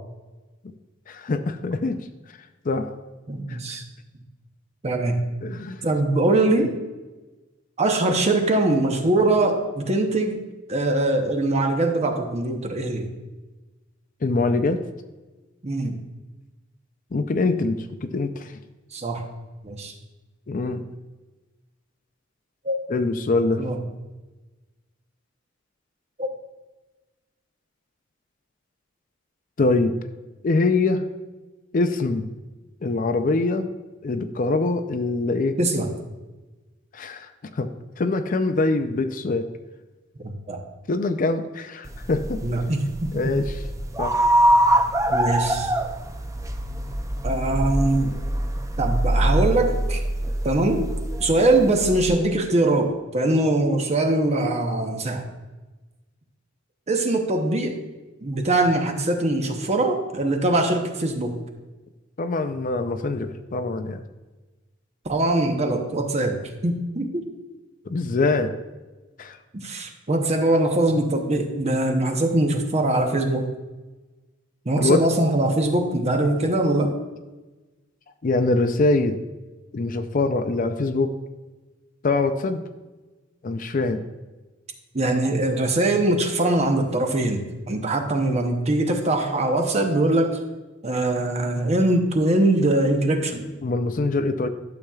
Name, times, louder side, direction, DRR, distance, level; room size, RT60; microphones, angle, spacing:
voice 1, 1.1-2.0 2.6-2.9 3.5-3.8 5.4-5.9 14.2-14.8 17.1-18.5 20.5-20.8 22.9-23.6 29.6-29.9 30.4-31.0 31.7-32.3 32.8-33.7 34.0-35.6 36.9-37.7 38.0-39.5 40.9-42.4 43.1-43.4 44.0-44.3 62.2-64.0 67.9-68.5 69.2-69.4 74.8-75.0 78.2-79.2 79.7-81.1 82.0-82.6 83.4-84.0 93.6-94.5, left 3 dB, 45° left, 8 dB, 0.5 m, -23 dB
voice 2, 3.3-3.8 4.8-5.3 5.8-6.8 7.8-10.4 10.7-13.1 15.6-16.0 18.9-19.2 19.6-19.9 22.6-22.8 23.6-23.8 26.2-26.3 35.6-35.9 40.2-40.6 42.4-43.3 45.1-45.7 47.2-48.1 48.8-50.0 50.4-50.9 51.2-55.3 56.9-57.8 58.2-61.4 65.0-67.2 69.5-73.5 74.7-76.9 84.9-90.4 90.8-93.5, right 2 dB, 35° right, 4 dB, 0.8 m, -22 dB
sound 1, 41.8-52.1, right 1 dB, 15° right, 0.4 m, -24 dB
11.5 x 7.0 x 2.4 m, 1.2 s
head